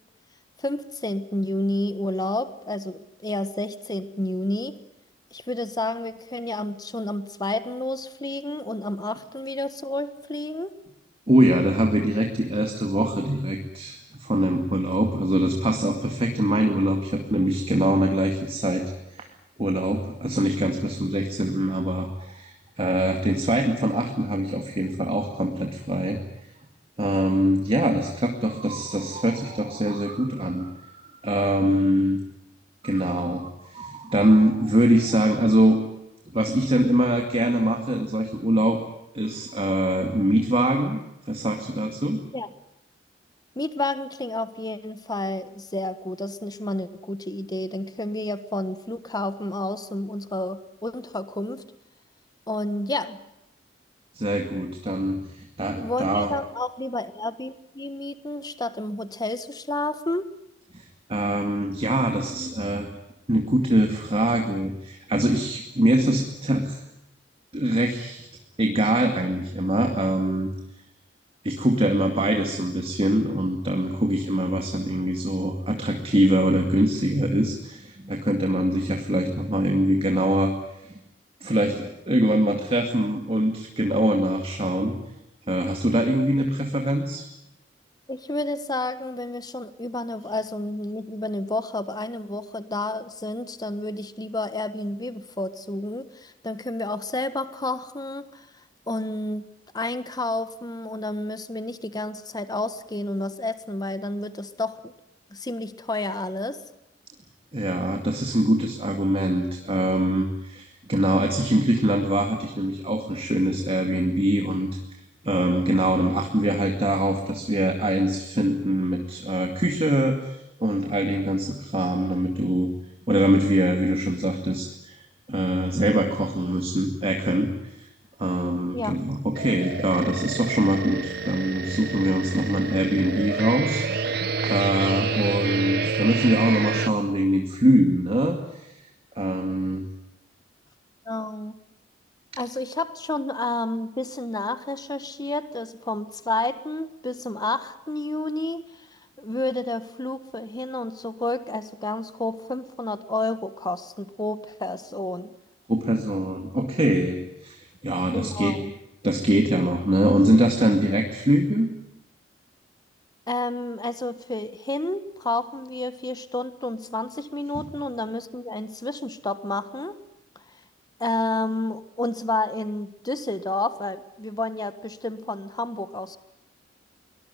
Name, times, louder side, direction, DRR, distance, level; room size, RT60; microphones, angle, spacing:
voice 1, 0.6-4.7 5.3-10.7 42.3-42.5 43.5-51.6 52.5-53.2 55.8-60.3 88.1-98.4 98.9-99.5 99.7-104.9 105.3-106.6 128.7-129.0 141.1-141.5 142.4-148.9 149.2-155.3 158.1-158.7 163.3-170.0 171.0-176.2, left 2 dB, 20° left, 13 dB, 1.4 m, -30 dB
voice 2, 11.3-18.8 19.1-19.3 19.6-26.2 27.0-32.2 32.8-35.8 36.3-38.8 39.1-41.0 41.3-42.2 54.1-56.3 61.1-62.9 63.3-66.8 67.5-68.3 68.6-70.5 71.4-80.5 80.8-80.9 81.4-85.0 85.5-87.3 107.5-114.7 115.2-122.7 123.1-125.0 125.3-127.9 128.2-138.7 139.2-139.8 155.7-158.6 159.0-161.7, right 1 dB, 30° right, 4 dB, 2.2 m, -23 dB
sound 1, 129.3-136.9, right 4 dB, 60° right, 0.9 m, -28 dB
23.5 x 19.5 x 9.6 m, 0.88 s
head